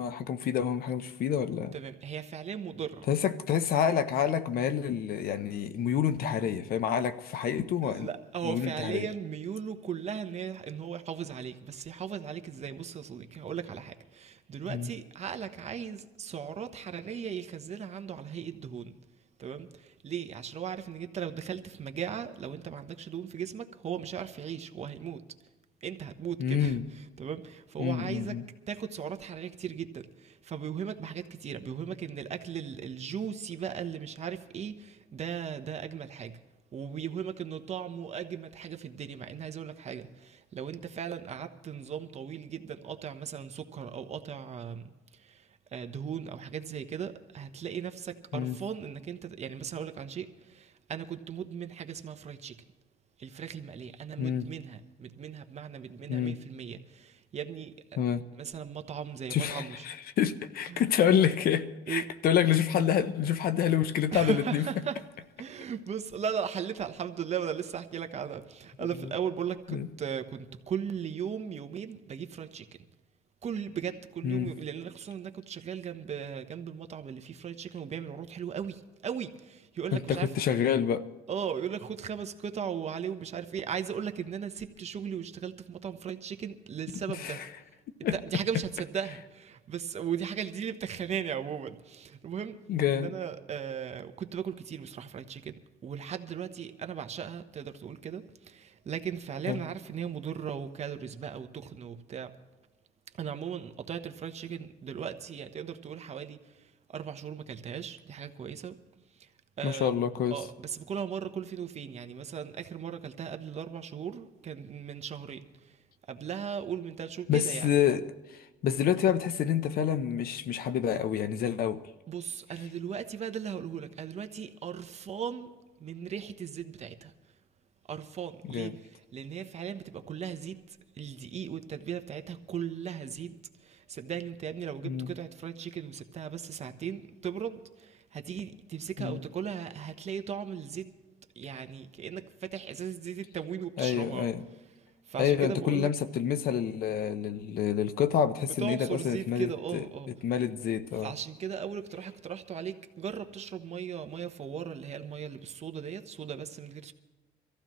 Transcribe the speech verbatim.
حاجة مفيدة وهم حاجة مش مفيدة ولا؟ تمام، هي فعليا مضرة. تحسك تحس عقلك عقلك ميال لل... يعني ميوله انتحارية، فاهم؟ عقلك في حقيقته هو لا، هو ميوله فعليا انتحارية. ميوله كلها ان هي ان هو يحافظ عليك، بس يحافظ عليك ازاي؟ بص يا صديقي، هقول لك على حاجه. مم. دلوقتي عقلك عايز سعرات حراريه يخزنها عنده على هيئه دهون. تمام. ليه؟ عشان هو عارف ان انت لو دخلت في مجاعه، لو انت ما عندكش دهون في جسمك، هو مش هيعرف يعيش، هو هيموت. انت هتموت كده. مم. تمام. فهو مم. عايزك تاخد سعرات حراريه كتير جدا. فبيوهمك بحاجات كتيره، بيوهمك ان الاكل ال- الجوسي بقى اللي مش عارف ايه، ده ده اجمل حاجه. وبيوهمك انه طعمه اجمد حاجه في الدنيا، مع ان عايز اقول لك حاجه. لو انت فعلا قعدت نظام طويل جدا قاطع مثلا سكر او قاطع آم، آه، دهون او حاجات زي كده، هتلاقي نفسك مم. قرفان انك انت، يعني مثلا اقول لك عن شيء. انا كنت مدمن حاجه اسمها فرايد تشيكن، الفراخ المقليه. انا مم. مدمنها مدمنها بمعنى مدمنها مم. مية في المية. يا ابني آه، تمام. مثلا مطعم زي شوف. مطعم مش... كنت اقول لك ايه؟ ايه. كنت اقول لك نشوف حد نشوف حد حل مشكلتنا على الاثنين. بص، لا لا، حليتها الحمد لله، وانا لسه احكي لك عنها. انا في الاول بقول لك كنت كنت كل يوم يومين بجيب فرايد تشيكن. كل بجد كل يوم يوم، لان انا خصوصا ان انا كنت شغال جنب جنب المطعم اللي فيه فرايد تشيكن، وبيعمل عروض حلوه قوي قوي. يقول لك انت مش كنت عارف. شغال بقى؟ اه، يقول لك خد خمس قطع وعليهم مش عارف ايه. عايز اقول لك ان انا سبت شغلي واشتغلت في مطعم فرايد تشيكن للسبب ده. انت دي حاجه مش هتصدقها. بس ودي حاجه اللي دي اللي بتخناني عموما. المهم ان جامد. انا آه كنت باكل كتير بصراحه فرايد تشيكن، ولحد دلوقتي انا بعشقها، تقدر تقول كده. لكن فعليا انا عارف ان هي مضره وكالوريز بقى وتخن وبتاع. انا عموما قطعت الفرايد تشيكن دلوقتي، يعني تقدر تقول حوالي اربع شهور ما اكلتهاش، دي حاجه كويسه. ما شاء اه. الله، كويس. آه، بس باكلها مره كل فين وفين، يعني مثلا اخر مره اكلتها قبل الاربع شهور كان من شهرين. قبلها قول من ثلاث شهور كده بس يعني. بس دلوقتي بقى بتحس ان انت فعلا مش مش حاببها قوي يعني زي الاول؟ بص، انا دلوقتي بقى ده اللي هقوله لك. انا دلوقتي قرفان من ريحه الزيت بتاعتها. قرفان ليه؟ جامد. لان هي فعلا بتبقى كلها زيت، الدقيق والتتبيله بتاعتها كلها زيت. صدقني انت يا ابني، لو جبت مم. قطعه فرايد تشيكن وسبتها بس ساعتين تبرد، هتيجي تمسكها او مم. تاكلها هتلاقي طعم الزيت. يعني كانك فاتح ازازه زيت التموين ايوه، وبتشربها. ايوه، فعشان ايوه. كده انت كل بقول لك. لمسه بتلمسها لل... لل... للقطعه بتحس ان ايدك بتعصر اصلا زيت كده، اتملت اه اه. اتملت زيت. اه. فعشان كده اول اقتراح اقترحته عليك، جرب تشرب ميه ميه فواره، اللي هي الميه اللي بالصودا ديت، صودا بس من غير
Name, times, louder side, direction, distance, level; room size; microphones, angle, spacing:
voice 1, 0.0-1.7 3.1-8.1 8.4-9.1 14.7-14.9 26.4-26.8 27.8-28.4 48.3-48.6 54.2-54.5 56.1-56.4 58.0-58.3 59.3-64.7 69.7-69.9 74.2-74.5 79.9-81.0 86.9-87.5 88.0-88.1 92.7-93.1 99.5-99.6 109.6-110.4 117.3-118.0 118.3-121.8 128.4-128.7 134.8-135.1 139.0-139.2 143.8-144.4 145.2-149.8 150.2-151.1, left 9 dB, 60° left, 0.8 m, -28 dB
voice 2, 1.7-3.1 7.8-19.0 19.4-25.2 25.8-28.4 28.7-36.3 36.7-52.5 53.2-57.7 58.4-59.8 60.7-60.8 61.9-62.1 64.1-65.0 65.4-72.7 73.4-80.3 81.3-87.4 88.1-92.6 92.9-95.5 95.8-102.3 103.2-108.8 109.2-109.3 109.6-110.0 110.3-115.4 116.1-118.0 122.1-125.5 125.8-127.1 127.9-133.4 133.6-140.9 141.4-144.3 145.1-145.9 148.6-150.1 151.0-156.9, right 8 dB, 40° right, 1.0 m, -37 dB
24.0 x 14.5 x 3.1 m
cardioid pair, 110°, 17 cm